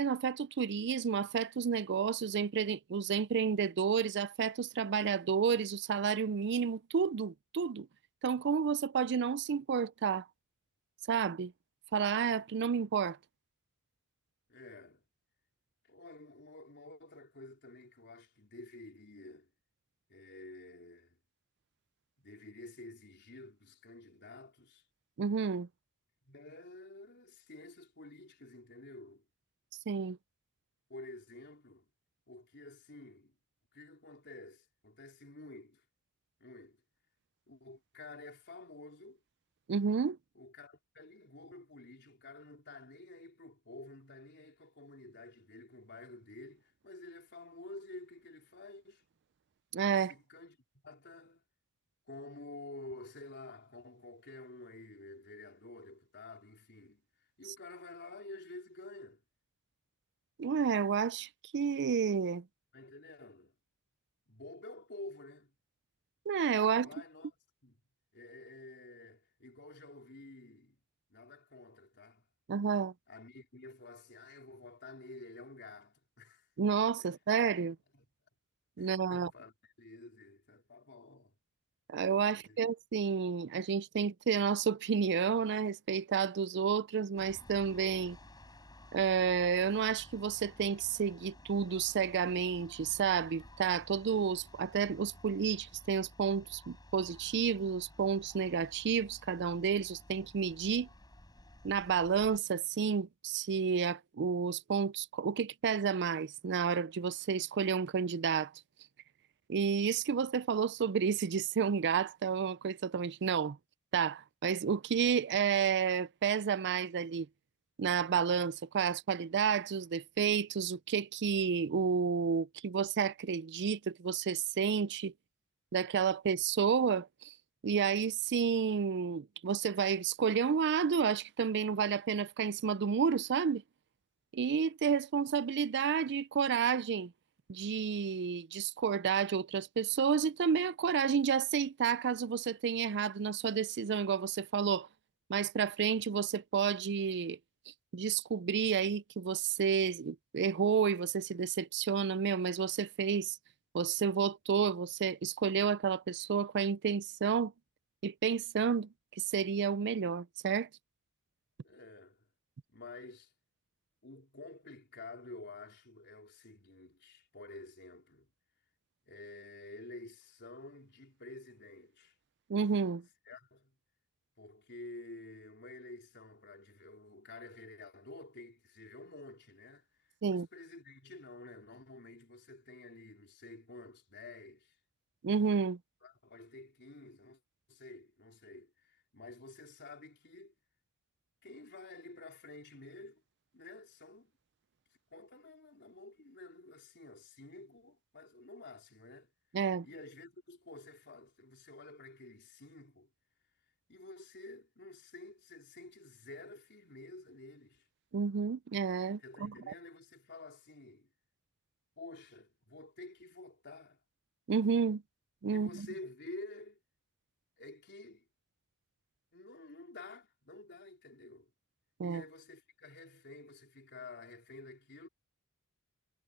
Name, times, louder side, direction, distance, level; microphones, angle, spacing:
voice 1, 0.0-7.9 8.2-10.3 11.1-11.5 11.9-13.2 25.2-25.7 29.9-30.2 39.7-40.2 49.7-50.1 60.4-62.4 66.3-66.9 72.5-72.9 76.6-77.8 78.8-79.3 81.9-88.2 88.9-100.9 101.6-108.5 109.5-113.6 113.9-117.3 117.8-125.1 125.7-127.3 127.6-133.6 134.3-137.1 137.5-144.9 145.3-147.4 147.7-153.4 153.7-157.5 158.0-158.9 159.2-160.7 172.5-173.0 180.2-180.5 185.2-185.8 199.5-199.9 208.1-209.5 214.5-215.0 215.4-215.9 222.0-222.2, right 6 dB, 50° right, 0.4 m, -31 dB
voice 2, 14.5-15.0 15.9-19.5 20.1-21.2 22.2-24.8 26.2-29.3 30.9-31.9 32.3-33.4 33.7-35.8 36.4-36.8 37.5-39.2 40.3-49.0 50.1-50.6 50.8-51.4 52.1-57.0 57.4-59.2 62.7-63.5 64.3-65.6 66.7-67.3 67.6-67.8 68.1-70.8 71.1-72.2 73.1-76.5 77.0-77.1 77.6-78.1 78.8-81.3 82.2-82.6 161.6-162.3 162.7-163.3 164.0-168.3 169.1-172.1 173.3-173.7 174.4-179.9 180.3-184.8 186.0-187.4 187.7-190.5 191.4-193.2 193.5-194.3 195.1-199.3 199.8-203.1 203.9-207.9 209.2-211.1 212.0-214.0 215.5-216.8 217.6-218.3 219.3-221.5 222.0-225.1, left 2 dB, 50° left, 4.3 m, -50 dB
sound 1, 87.2-102.4, left 1 dB, 20° left, 7.6 m, -56 dB
head